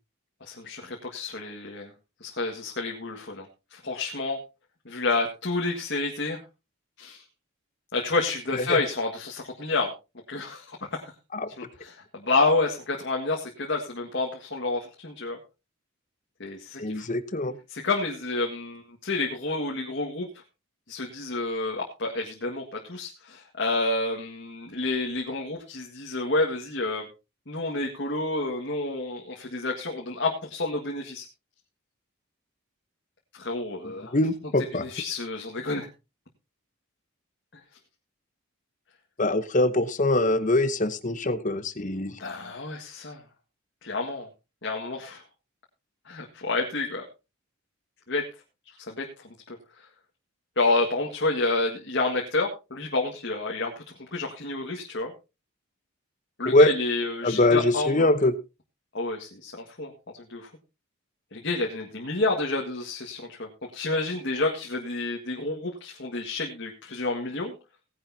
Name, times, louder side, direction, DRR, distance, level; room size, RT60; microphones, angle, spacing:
voice 1, 0.4-1.9 2.2-4.4 4.9-6.4 7.0-7.2 7.9-9.9 10.3-11.0 11.6-15.4 16.4-17.1 17.7-20.3 20.9-27.1 27.5-31.3 33.3-34.2 34.6-35.9 42.2-43.2 43.8-44.3 44.6-45.2 46.1-47.0 48.1-48.3 48.9-49.1 49.5-49.9 50.6-53.8 54.1-55.1 56.4-58.1 58.9-60.5 61.3-67.6, left 3 dB, 50° left, 0 dB, 1.8 m, -29 dB
voice 2, 16.8-17.5 34.1-34.8 39.2-42.1 56.4-56.7 57.2-58.3, left 2 dB, 35° left, 12 dB, 0.9 m, -23 dB
18.0 x 10.5 x 2.8 m, 0.27 s
head